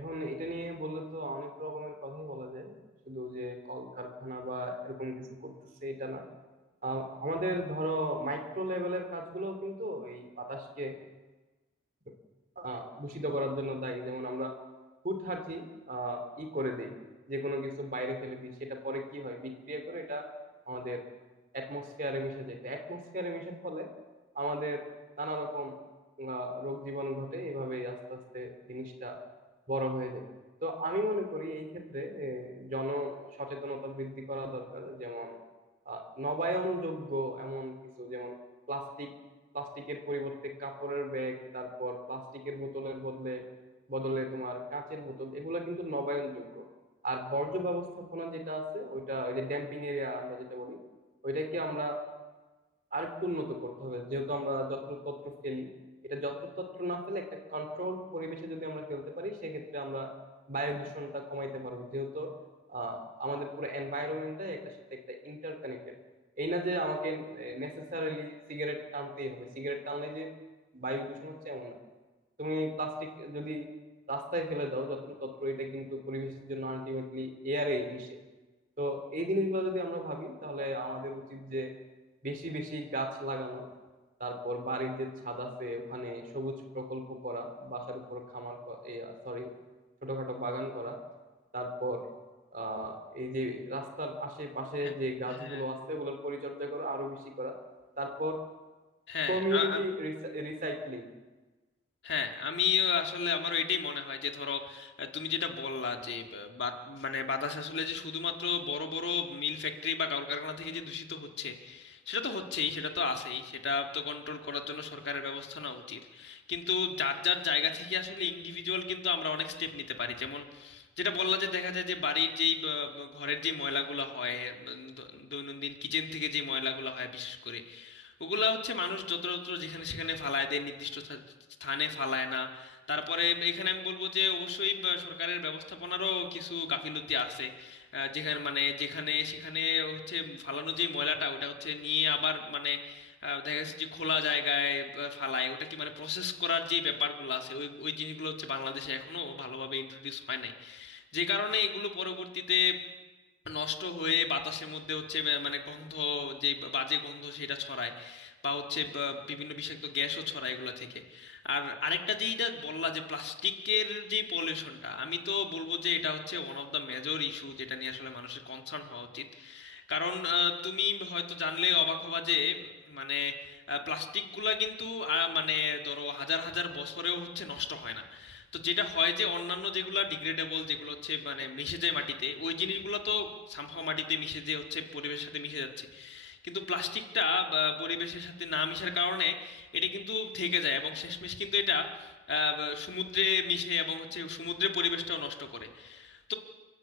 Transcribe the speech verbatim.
এখন এটা নিয়ে বললে তো অনেক রকমের কথাই বলা যায়, শুধু যে কলকারখানা বা এরকম কিছু করতেছে এটা না। আহ, আমাদের ধরো মাইক্রো লেভেলের কাজগুলো কিন্তু এই বাতাসকে আহ দূষিত করার জন্য দায়ী। যেমন আমরা হুটহাঁটি আহ ই করে দেই, যে কোনো কিছু বাইরে ফেলে দিই, সেটা পরে কি হয়, বিক্রিয়া করে এটা আমাদের অ্যাটমসফিয়ারে মিশে যায়। অ্যাটমসফিয়ারে মিশার ফলে আমাদের নানা রকম আহ, রোগ জীবাণু ঘটে, এভাবে আস্তে আস্তে জিনিসটা বড় হয়ে যায়। তো আমি মনে করি এই ক্ষেত্রে এ, জন সচেতনতা বৃদ্ধি করা দরকার। যেমন আহ, নবায়নযোগ্য এমন কিছু, যেমন প্লাস্টিক প্লাস্টিকের পরিবর্তে কাপড়ের ব্যাগ, তারপর প্লাস্টিকের বোতলের বদলে বদলে তোমার কাঁচের বোতল, এগুলো কিন্তু নবায়নযোগ্য। আর বর্জ্য ব্যবস্থাপনা যেটা আছে ওইটা, ওই যে ড্যাম্পিং এরিয়া আমরা যেটা বলি, ওইটাকে আমরা আরেকটু উন্নত করতে হবে। যেহেতু আমরা যত্রতত্র ফেলি, এটা যত্রতত্র না ফেলে একটা কন্ট্রোল পরিবেশে যদি আমরা ফেলতে পারি, সেক্ষেত্রে আমরা বায়ু দূষণটা কমাইতে পারবো। যেহেতু আহ, আমাদের পুরো এনভায়রনমেন্টটা একটার সাথে একটা ইন্টারকানেক্টেড। এই না যে আমাকে নেসেসারিলি সিগারেট টানতেই হবে, সিগারেট টানলে যে বায়ু দূষণ হচ্ছে এমন না। তুমি প্লাস্টিক যদি রাস্তায় ফেলে দাও যত্রতত্র, এটা কিন্তু পরিবেশের জন্য আলটিমেটলি এয়ারে মিশে। তো এই জিনিসগুলো যদি আমরা ভাবি, তাহলে আমাদের উচিত যে বেশি বেশি গাছ লাগানো, তারপর বাড়ির যে ছাদ আছে ওখানে সবুজ প্রকল্প করা, বাসার উপর খামার, সরি ছোটখাটো বাগান করা। তারপর আহ এই যে রাস্তার আশেপাশে যে গাছগুলো হ্যাঁ, আছে ওগুলোর পরিচর্যা করা আরো বেশি করা। তারপর হ্যাঁ, আ- কমিউনিটি রিসাইক্লিং। হ্যাঁ, আমিও আসলে আমার এটাই মনে হয় যে ধরো আহ, তুমি যেটা বললা যে বা- মানে বাতাস আসলে যে শুধুমাত্র বড় বড় মিল ফ্যাক্টরি বা কলকারখানা থেকে যে দূষিত হচ্ছে, সেটা তো হচ্ছেই, সেটা তো আছেই, সেটা তো কন্ট্রোল করার জন্য সরকারের ব্যবস্থা নেওয়া উচিত। কিন্তু যার যার জায়গা থেকে আসলে ইন্ডিভিজুয়াল কিন্তু আমরা অনেক স্টেপ নিতে পারি। যেমন যেটা বললা যে দেখা যায় যে বাড়ির যেই আহ, ঘরের যে ময়লাগুলো হয়, উম, দ- দৈনন্দিন কিচেন থেকে যে ময়লাগুলো হয় বিশেষ করে, ওগুলা হচ্ছে মানুষ যত্রতত্র যেখানে সেখানে ফালায় দেয়, নির্দিষ্ট স্থান- স্থানে ফালায় না। তারপরে এখানে আমি বলবো যে অবশ্যই বা সরকারের ব্যবস্থাপনারও কিছু গাফিলতি আছে। আহ, যেখানে মানে যেখানে সেখানে হচ্ছে ফালানো যে ময়লাটা ওটা হচ্ছে নিয়ে আবার মানে আহ, দেখা যাচ্ছে যে খোলা জায়গায় আহ, ফালায়, ওটা কি মানে প্রসেস করার যে ব্যাপারগুলো আছে ওই ওই জিনিসগুলো হচ্ছে বাংলাদেশে এখনো ভালোভাবে ইন্ট্রোডিউস হয় নাই। যে কারণে এগুলো পরবর্তীতে নষ্ট হয়ে বাতাসের মধ্যে হচ্ছে আহ, মানে গন্ধ, যে বাজে গন্ধ সেটা ছড়ায়, বা হচ্ছে বা বিভিন্ন বিষাক্ত গ্যাসও ছড়ায় এগুলো থেকে। আর আরেকটা যেটা বললা যে প্লাস্টিকের যে পলিউশনটা, আমি তো বলবো যে এটা হচ্ছে one of the major issue, যেটা নিয়ে আসলে মানুষের কনসার্ন হওয়া উচিত। কারণ আহ, তুমি হয়তো জানলে অবাক হবা যে মানে প্লাস্টিক গুলা কিন্তু আহ, মানে ধরো হাজার হাজার বছরেও হচ্ছে নষ্ট হয় না। তো যেটা হয় যে অন্যান্য যেগুলো ডিগ্রেডেবল, যেগুলো হচ্ছে মানে মিশে যায় মাটিতে, ওই জিনিসগুলো তো সামহাও মাটিতে মিশে যে হচ্ছে পরিবেশের সাথে মিশে যাচ্ছে। কিন্তু প্লাস্টিকটা বা পরিবেশের সাথে না মিশার কারণে এটা কিন্তু থেকে যায়, এবং শেষমেশ কিন্তু এটা আহ, সমুদ্রে মিশে এবং হচ্ছে সমুদ্রের পরিবেশটাও নষ্ট করে। তো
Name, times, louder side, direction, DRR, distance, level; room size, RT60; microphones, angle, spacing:
voice 1, 0.0-5.5 5.8-6.2 6.8-10.9 12.6-14.5 15.0-16.9 17.3-20.3 20.7-21.0 21.5-23.9 24.3-24.8 25.2-25.8 26.2-29.2 29.7-30.2 30.6-35.4 35.9-38.3 38.7-39.1 39.5-43.4 43.9-46.6 47.0-50.8 51.2-52.0 52.9-55.1 55.4-55.7 56.0-57.2 57.5-60.1 60.5-62.3 62.7-65.8 66.4-70.3 70.7-71.7 72.4-73.7 74.1-78.2 78.8-81.7 82.2-83.7 84.2-89.5 90.0-91.0 91.5-92.0 92.5-97.5 98.0-98.4 99.3-101.1, equal, 45° right, 5 dB, 2.7 m, -35 dB
voice 2, 99.1-99.8 102.0-131.2 131.6-152.8 153.5-196.3, left 6 dB, 65° left, 4 dB, 1.8 m, -32 dB
29.0 x 11.0 x 8.3 m, 1.2 s
head